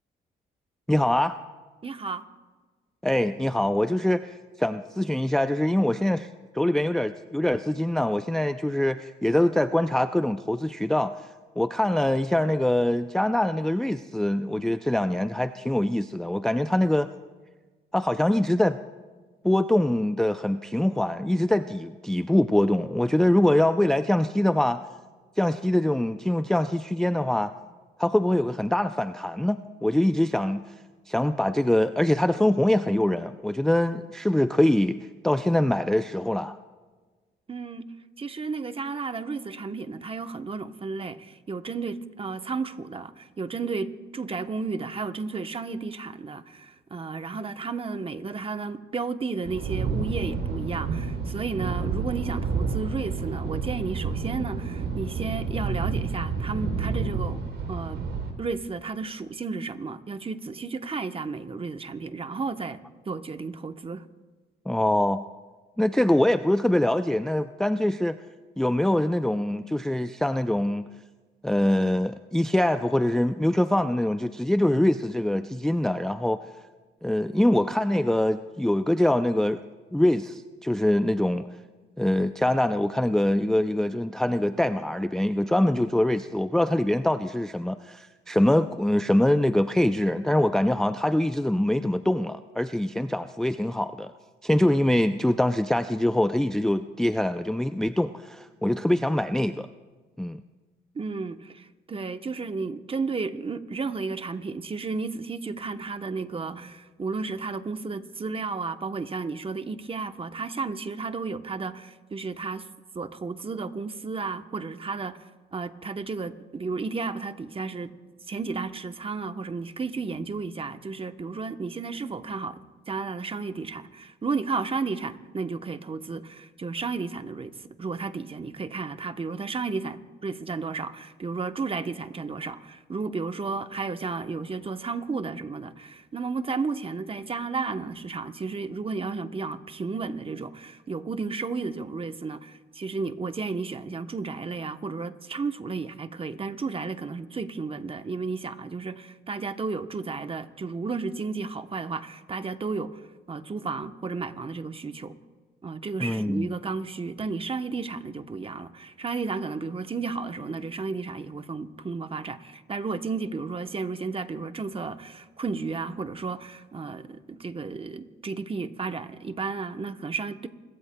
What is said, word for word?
你好啊。你好。哎，你好，我就是想咨询一下，就是因为我现在手里边有点儿有点儿资金呢，我现在就是也都在观察各种投资渠道。我看了一下儿那个加拿大的那个瑞士，我觉得这两年还挺有意思的。我感觉它那个它好像一直在波动的很平缓，一直在底底部波动。我觉得如果要未来降息的话，降息的这种进入降息区间的话，它会不会有个很大的反弹呢？我就一直想想把这个，而且它的分红也很诱人，我觉得是不是可以到现在买的时候了？嗯，其实那个加拿大的瑞士产品呢，它有很多种分类，有针对呃仓储的，有针对住宅公寓的，还有针对商业地产的。呃，然后呢，他们每个它的标的的那些物业也不一样，所以呢，如果你想投资瑞士呢，我建议你首先呢，你先要了解一下他们它的这个呃瑞士的它的属性是什么，要去仔细去看一下每个瑞士产品，然后再做决定投资。哦，那这个我也不是特别了解，那干脆是有没有那种就是像那种呃 E T F 或者是 mutual fund 的那种，就直接就是瑞士这个基金的，然后呃，因为我看那个有一个叫那个瑞士，就是那种呃加拿大的，我看那个一个一个就是它那个代码里边一个专门就做瑞士，我不知道它里边到底是什么。什么嗯什么那个配置，但是我感觉好像它就一直怎么没怎么动了，而且以前涨幅也挺好的，现在就是因为就当时加息之后，它一直就跌下来了，就没没动，我就特别想买那个。嗯。嗯，对，就是你针对嗯任何一个产品，其实你仔细去看它的那个，无论是它的公司的资料啊，包括你像你说的 E T F 啊，它下面其实它都有它的，就是它所投资的公司啊，或者是它的呃它的这个，比如 E T F 它底下是前几大持仓啊，或什么，你可以去研究一下。就是比如说你现在是否看好加拿大的商业地产？如果你看好商业地产，那你就可以投资就是商业地产的 REITs。如果它底下你可以看看它，比如说它商业地产 REITs 占多少，比如说住宅地产占多少。如果比如说还有像有些做仓库的什么的，那么在目前呢，在加拿大呢市场，其实如果你要想比较平稳的这种有固定收益的这种 REITs 呢，其实你我建议你选像住宅类啊，或者说仓储类也还可以，但是住宅类可能是最平稳的，因为你想啊，就是大家都有住宅的，就是无论是经济好坏的话，大家都有呃租房或者买房的这个需求。呃，这个是属于一嗯。个刚需，但你商业地产的就不一样了。商业地产可能，比如说经济好的时候，那这商业地产也会蓬蓬勃发展。但如果经济，比如说陷入现在，比如说政策困局啊，或者说呃这个 G D P 发展一般啊，那可能商业对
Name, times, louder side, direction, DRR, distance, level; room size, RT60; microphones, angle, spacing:
voice 1, 0.9-1.4 3.0-6.3 6.5-11.2 11.6-17.1 17.9-18.8 19.4-24.8 25.4-27.5 28.0-30.6 31.1-35.0 35.2-36.6 64.7-65.2 65.8-68.2 68.6-70.8 71.4-76.4 77.0-79.6 79.9-81.5 82.0-94.1 94.4-99.7 100.2-100.4 156.0-156.5, left 1 dB, 5° left, 10 dB, 0.4 m, -24 dB
voice 2, 1.8-2.2 37.5-37.9 38.2-57.4 57.7-58.0 58.4-64.0 100.9-112.6 112.9-115.2 115.5-117.9 118.3-153.0 153.3-155.1 155.6-170.5, right 4 dB, 30° right, 10 dB, 0.9 m, -33 dB
sound 1, 49.4-58.3, right 5 dB, 80° right, 3.0 m, -30 dB
28.5 x 22.0 x 2.2 m, 1.3 s
cardioid pair, 90°, 20 cm